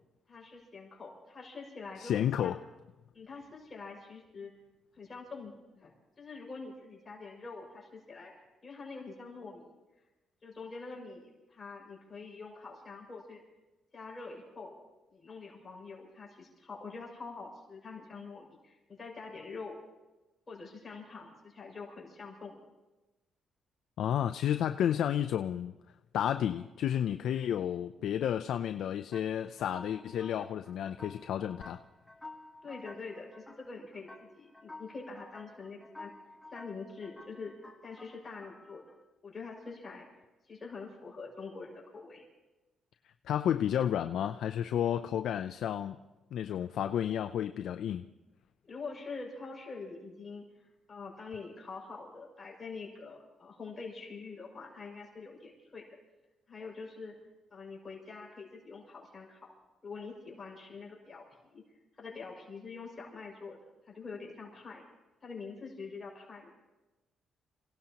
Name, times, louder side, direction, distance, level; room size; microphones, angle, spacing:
voice 1, 0.3-2.6 3.1-4.5 4.9-5.9 6.2-8.3 8.6-9.7 10.4-13.4 13.9-14.7 15.1-19.8 20.5-22.6 32.6-36.1 36.5-37.5 37.8-38.8 39.2-40.1 40.5-42.2 48.6-55.8 56.5-57.1 57.5-59.5 59.8-61.6 62.0-63.6 63.9-64.9 65.2-66.5, left 4 dB, 30° left, 5.8 m, -45 dB
voice 2, 2.0-2.6 24.0-25.7 26.1-31.8 43.3-46.0 46.3-48.1, left 10 dB, 75° left, 0.5 m, -31 dB
sound 1, 29.1-39.0, left 2 dB, 10° left, 1.3 m, -52 dB
28.5 x 17.5 x 2.9 m
cardioid pair, 105°, 0 cm